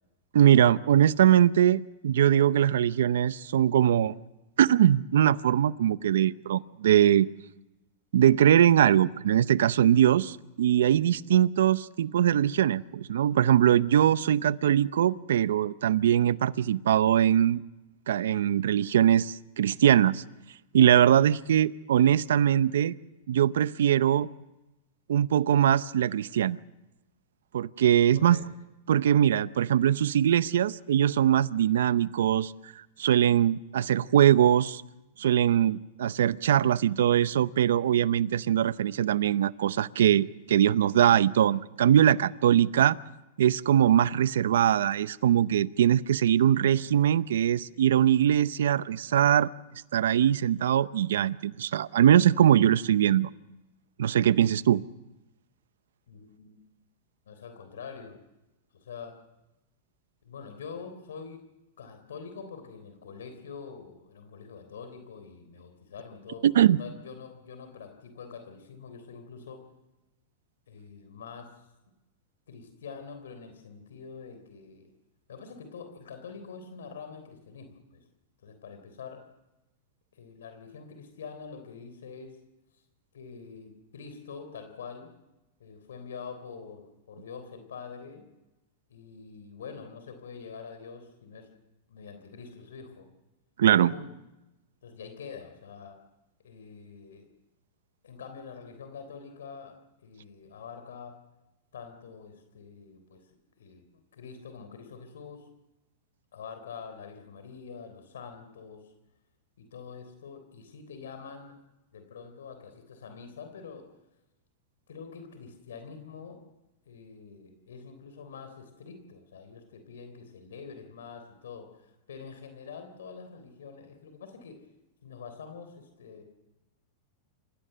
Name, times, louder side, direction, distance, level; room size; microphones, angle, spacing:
voice 1, 0.3-4.2 4.6-7.3 8.1-17.6 18.1-20.2 20.7-22.9 23.3-24.3 25.1-26.6 27.5-28.4 28.9-32.5 33.0-34.8 35.2-43.0 43.4-49.5 49.9-53.3 54.0-54.8 66.4-66.8 93.6-93.9, right 10 dB, 80° right, 0.6 m, -22 dB
voice 2, 28.1-28.5 43.8-44.0 56.1-56.6 57.2-58.2 58.7-59.2 60.2-61.4 61.8-69.7 70.7-71.7 72.5-74.9 75.3-78.1 78.4-79.2 80.1-82.4 82.7-82.8 83.1-85.1 85.6-88.2 88.9-91.5 91.9-93.1 93.7-94.1 94.8-96.0 96.4-97.3 98.0-101.2 101.7-103.3 103.6-105.5 106.3-108.9 109.6-111.6 111.9-113.9 114.9-116.4 116.8-124.6 125.0-126.2, left 5 dB, 90° left, 3.4 m, -45 dB
28.0 x 16.0 x 6.8 m
hypercardioid pair, 130°, 0 cm